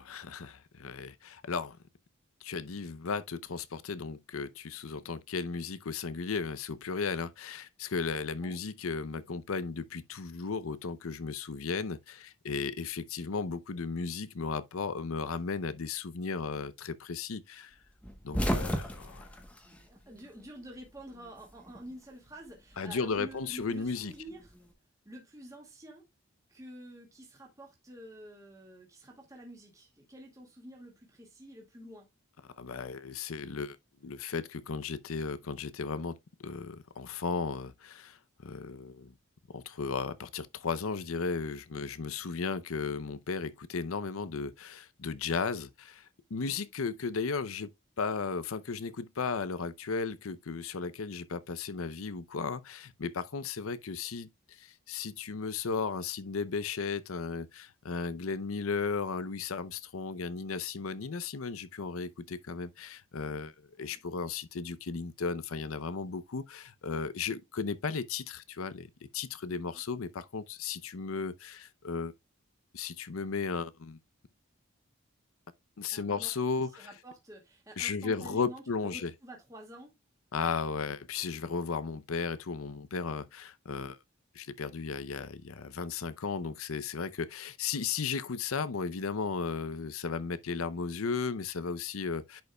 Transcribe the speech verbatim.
Ouais. Alors, tu as dit: «Va te transporter», donc heu, tu sous-entends quelle musique au singulier? Heu, c'est au pluriel, hein? Parce que la la musique, heu, m'accompagne depuis toujours, autant que je me souvienne et effectivement, beaucoup de musique me rappor me ramène à des souvenirs, heu, très précis. Donc heu, Dur dur de répondre en en en une seule phrase. ah, dur de Heu, le répondre sur une le musique. souvenir le plus ancien que qui se rapporte, heu, qui se rapporte à la musique? Quel est ton souvenir le plus précis et le plus loin? Ah bah, c'est le le fait que quand j'étais, heu, quand j'étais vraiment, heu, enfant, heu heu, entre à partir de trois ans, je dirais, heu, je me je me souviens que mon père écoutait énormément de de jazz. Musique que que d'ailleurs j'ai pas enfin que je n'écoute pas à l'heure actuelle, que que sur laquelle j'ai pas passé ma vie ou quoi, hein. Mais par contre, c'est vrai que si si tu me sors un Sidney Bechet, un un Glenn Miller, un Louis Armstrong, un Nina Simone Nina Simone, j'ai pu en réécouter quand même, heu et je pourrais en citer Duke Ellington, enfin il y en a vraiment beaucoup. Heu, je connais pas les titres, tu vois? Les les titres des morceaux, mais par contre si tu me, heu, si tu me mets un, mmh, ces Un un morceau qui morceaux, se rapporte, heu, in je vais instantanément, tu te replonger. retrouves à trois ans? Ah ouais, et puis si je vais revoir mon père et tout, mon mon père, heu heu, je l'ai perdu il y a il y a il y a vingt-cinq ans, donc c'est c'est vrai que si si j'écoute ça, bon évidemment, heu, ça va me mettre les larmes aux yeux, mais ça va aussi, heu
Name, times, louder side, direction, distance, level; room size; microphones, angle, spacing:
voice 1, 0.0-1.8 2.4-17.8 18.2-19.4 22.8-24.1 32.6-33.8 34.0-39.1 39.5-47.7 48.0-72.1 72.7-74.0 75.8-76.9 77.8-79.1 80.3-84.0 84.3-92.4, left 5 dB, 85° left, 0.7 m, -35 dB
sound 1, 18.0-20.6 20.8-21.9 23.1-24.6, equal, 5° left, 1.0 m, -34 dB
voice 2, 19.7-24.5 25.1-26.0 26.5-32.1 46.4-46.7 63.8-64.0 69.5-69.8 75.9-76.3 76.6-79.9, right 1 dB, 15° right, 1.9 m, -49 dB
10.5 x 5.4 x 2.3 m
head